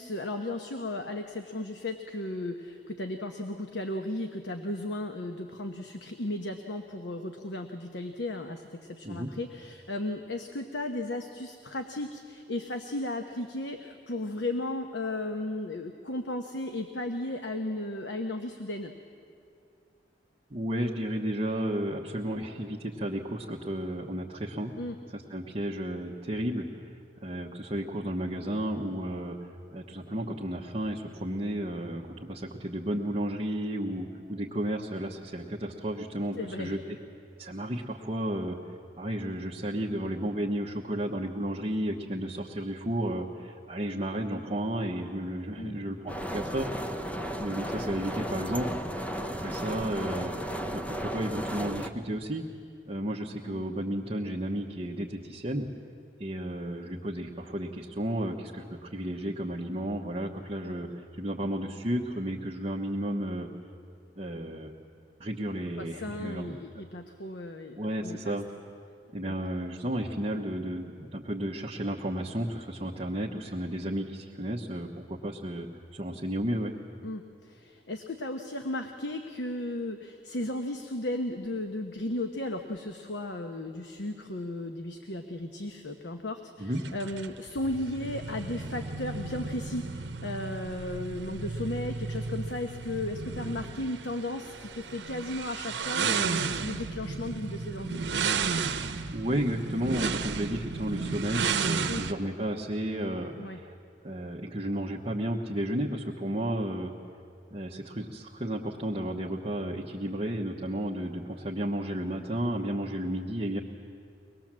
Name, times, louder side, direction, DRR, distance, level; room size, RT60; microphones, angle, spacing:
voice 1, 0.0-18.9 24.7-25.0 36.4-36.8 45.6-45.8 53.4-53.6 60.6-60.7 65.8-68.4 69.3-69.4 77.0-98.0 101.9-102.0 103.4-103.6, left 1 dB, 85° left, 6 dB, 1.0 m, -35 dB
voice 2, 20.5-24.7 25.1-26.7 27.2-36.8 37.4-38.6 39.0-46.7 47.4-48.7 49.4-50.3 50.7-52.5 52.9-55.7 56.2-63.5 64.2-64.7 65.2-66.8 67.8-68.4 69.1-76.7 86.6-86.8 99.1-103.7 104.0-106.9 107.5-113.6, right 1 dB, 35° right, -2 dB, 1.2 m, -33 dB
sound 1, 46.1-51.9, equal, 10° left, 0.8 m, -34 dB
sound 2, 86.8-102.1, right 5 dB, 85° right, 0.9 m, -33 dB
24.0 x 19.5 x 7.5 m, 2.4 s
head